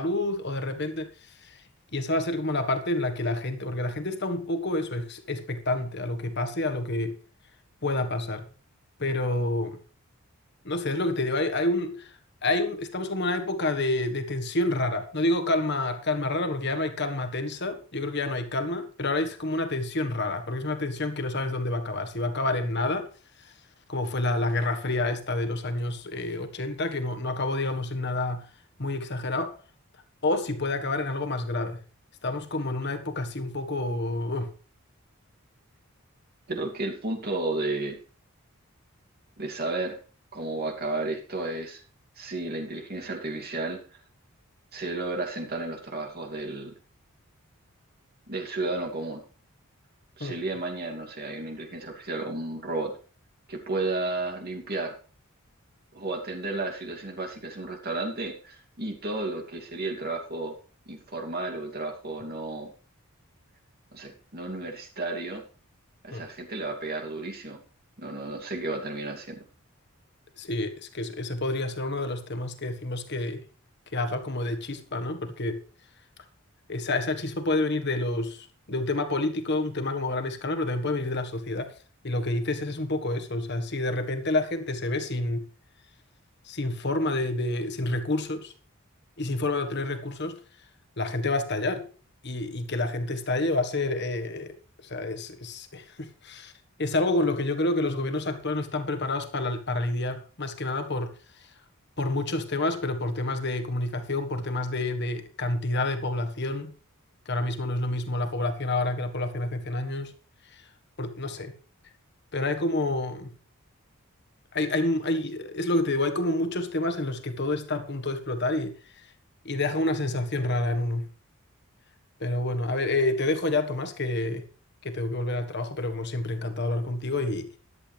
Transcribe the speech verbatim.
luz o de repente... Y esa va a ser como la parte en la que la gente, porque la gente está un poco eso, ex- expectante a lo que pase, a lo que pueda pasar. Pero, no sé, es lo que te digo, hay, hay un, hay un- estamos como en una época de, de tensión rara. No digo calma, calma rara porque ya no hay calma tensa, yo creo que ya no hay calma, pero ahora es como una tensión rara, porque es una tensión que no sabes dónde va a acabar, si va a acabar en nada, como fue la, la Guerra Fría esta de los años eh, ochenta, que no, no acabó, digamos, en nada muy exagerado, o si puede acabar en algo más grave. Estamos como en una época así un poco... Creo que el punto de, de saber cómo va a acabar esto es si la inteligencia artificial se logra sentar en los trabajos del, del ciudadano común. Si el día de mañana, no sé, hay una inteligencia artificial o un robot que pueda limpiar o atender las situaciones básicas en un restaurante y todo lo que sería el trabajo informal o el trabajo no, no sé, no universitario, a esa gente le va a pegar durísimo. No, no, no sé qué va a terminar haciendo. Sí, es que es- ese podría ser uno de los temas que decimos que, que haga como de chispa, ¿no? Porque esa, esa chispa puede venir de los, de un tema político, un tema como a gran escala, pero también puede venir de la sociedad. Y lo que dices es un poco eso, o sea, si de repente la gente se ve sin, sin forma de, de- sin recursos y sin forma de obtener recursos, la gente va a estallar. Y, y que la gente estalle va a ser, eh, o sea, es, es, es algo con lo que yo creo que los gobiernos actuales no están preparados para, para lidiar, más que nada por, por muchos temas, pero por temas de comunicación, por temas de, de cantidad de población, que ahora mismo no es lo mismo la población ahora que la población hace cien años, por- no sé, pero hay como, hay, hay, hay- es lo que te digo, hay como muchos temas en los que todo está a punto de explotar y, y deja una sensación rara en uno. Pero bueno, a ver, eh, te dejo ya, Tomás, que, que tengo que volver al trabajo, pero como siempre, encantado de hablar contigo y,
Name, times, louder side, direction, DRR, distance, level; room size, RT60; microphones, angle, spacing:
voice 1, 0.0-1.6 1.9-7.2 7.8-8.5 9.0-9.8 10.6-23.1 23.4-23.5 23.9-28.4 28.8-29.5 30.2-31.8 32.2-34.5 50.2-50.4 66.1-66.3 70.4-73.4 73.9-75.6 76.7-81.7 82.0-85.4 86.4-88.5 89.2-90.4 91.0-91.9 92.2-94.6 94.8-96.5 96.8-101.5 102.0-106.7 107.2-110.1 110.5-110.6 111.0-111.5 112.3-113.3 114.5-118.7 119.4-121.1 122.2-124.4 124.8-127.6, left 2 dB, 50° left, 7 dB, 1.5 m, -28 dB
voice 2, 36.5-38.0 39.4-40.0 40.3-41.8 42.2-43.8 44.7-46.7 48.3-49.2 50.2-52.9 53.5-55.0 55.9-60.5 60.9-62.7 63.9-65.4 66.0-67.6 68.0-69.4, right 2 dB, 45° right, 2 dB, 2.7 m, -32 dB
14.0 x 11.5 x 3.4 m, 0.37 s
head